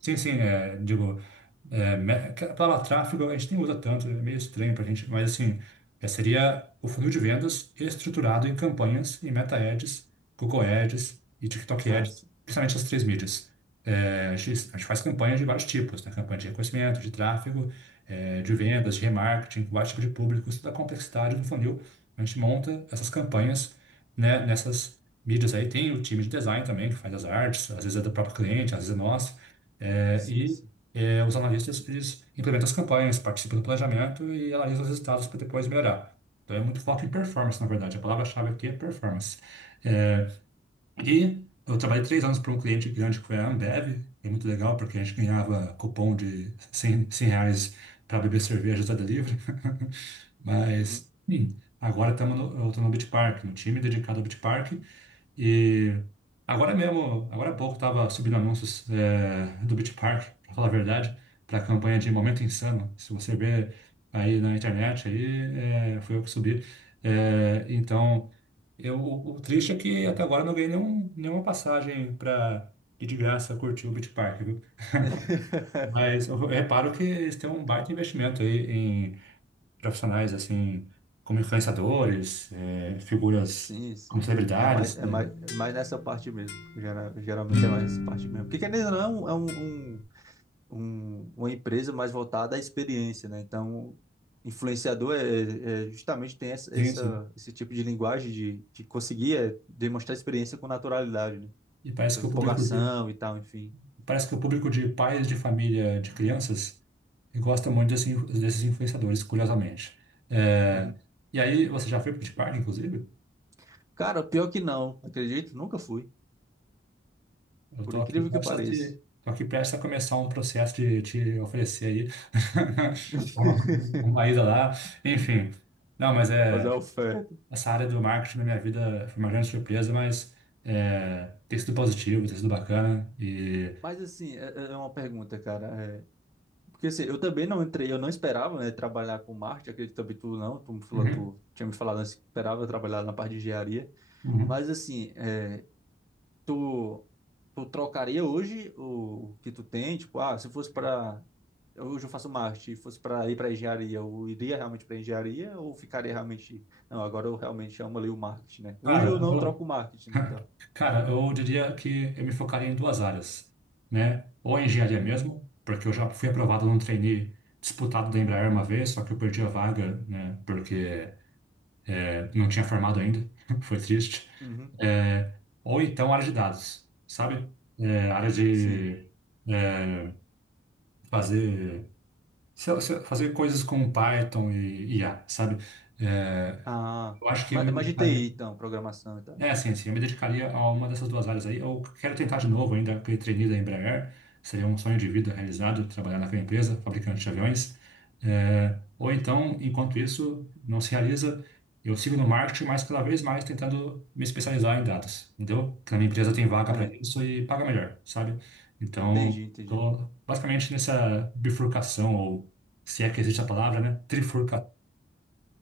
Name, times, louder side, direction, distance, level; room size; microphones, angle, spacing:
voice 1, 0.0-5.7 6.0-10.0 10.4-11.1 11.4-12.1 12.5-13.5 13.8-21.9 22.2-23.7 24.2-24.9 25.2-29.5 29.8-30.6 30.9-36.1 36.5-40.4 41.0-51.0 51.3-55.1 55.4-56.1 56.5-61.2 61.5-63.9 64.1-68.3 68.8-72.7 73.0-75.1 75.9-79.3 79.8-80.9 81.3-83.7 84.1-85.2 96.8-97.2 101.8-102.9 104.1-106.7 107.3-109.9 110.3-111.0 111.3-113.1 117.7-118.9 119.3-125.6 126.0-126.7 127.5-130.3 130.6-133.8 140.9-141.3 144.2-144.5 158.8-159.5 160.1-160.4 160.8-163.4 163.9-167.3 167.6-171.2 171.9-174.5 174.8-175.3 175.6-176.8 177.1-177.5 177.8-179.0 179.5-180.2 181.1-181.9 182.6-186.6 187.2-188.2 189.4-194.1 194.4-201.4 201.8-209.3 209.7-212.5 212.9-214.6, right 2 dB, 75° right, 0.6 m, -27 dB
voice 2, 75.0-76.1 83.7-84.3 84.6-90.3 90.7-94.0 94.4-101.5 102.2-103.7 110.7-110.9 113.7-116.1 117.9-118.9 123.1-124.1 126.5-127.2 133.8-136.0 136.8-143.9 144.5-145.6 146.5-147.0 147.6-151.2 151.8-160.4 165.0-165.2 174.4-174.7 178.6-178.8 186.7-187.2 187.5-189.4 206.7-206.9 209.1-209.8, right 1 dB, 20° right, 0.5 m, -32 dB
sound 1, 85.0-86.1 86.5-86.6 87.5-90.0, left 2 dB, 80° left, 0.6 m, -32 dB
6.3 x 2.1 x 3.0 m
head